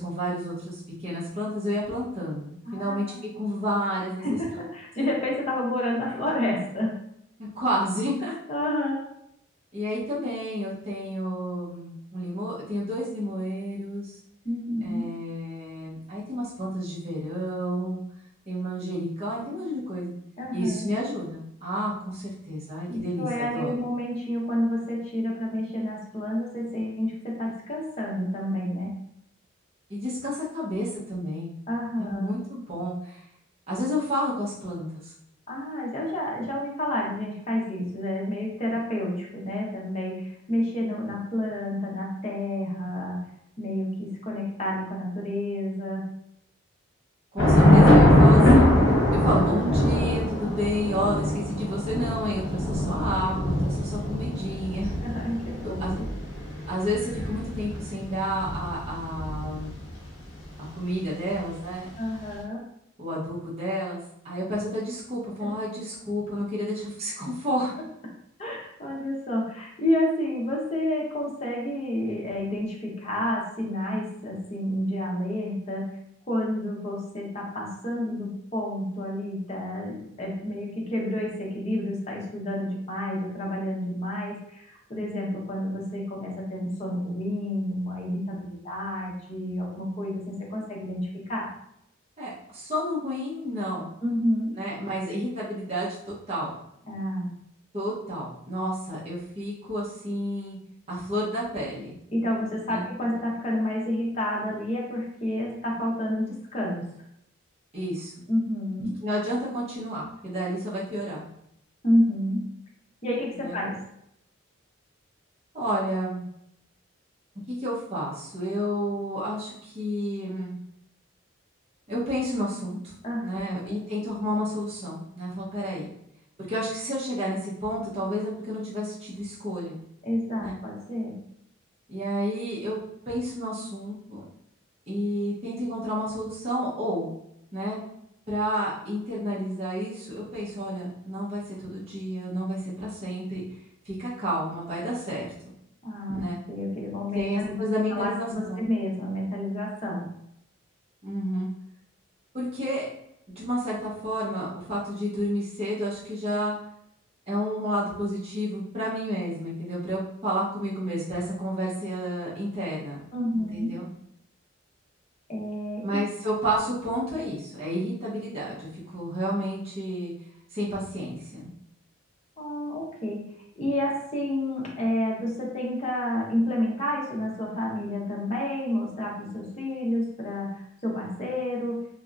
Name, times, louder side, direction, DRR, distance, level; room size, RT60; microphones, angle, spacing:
voice 1, 0.0-3.0 3.3-4.4 7.4-8.3 9.7-14.1 14.8-18.0 18.5-20.1 20.5-23.7 29.9-31.5 32.0-33.2 33.7-35.1 47.3-55.0 55.6-56.0 56.7-59.7 60.6-61.9 63.0-67.8 92.2-94.0 94.5-96.5 97.7-100.6 100.9-102.0 102.7-102.9 107.7-108.3 109.0-111.3 113.3-113.6 115.5-116.2 117.5-120.6 121.9-122.9 123.2-125.9 126.5-129.7 130.4-130.6 131.9-132.8 133.1-134.2 134.9-137.1 137.5-137.8 138.3-143.4 143.8-145.3 146.1-146.4 147.1-148.6 151.0-151.5 152.3-152.9 153.4-156.6 157.3-163.0 163.3-163.9 165.8-170.1 170.5-171.5, equal, 30° right, -8 dB, 0.9 m, -30 dB
voice 2, 2.7-3.2 4.2-7.0 8.5-9.0 14.4-15.1 20.4-20.9 22.9-28.9 31.7-32.3 35.5-43.2 43.6-46.0 55.0-56.1 62.0-62.6 65.4-65.5 68.4-75.9 76.3-91.5 94.0-94.5 96.9-97.3 102.1-106.9 108.3-108.9 111.8-112.4 113.0-113.7 123.0-123.8 130.0-131.2 145.8-146.2 146.5-147.6 147.9-150.1 163.1-163.7 165.3-166.0 172.4-173.2 173.6-181.8, left 1 dB, 30° left, -3 dB, 0.8 m, -29 dB
Thunder / Rain, 47.4-59.9, left 1 dB, 65° left, 1.0 m, -22 dB
3.1 x 2.8 x 2.4 m, 0.75 s
head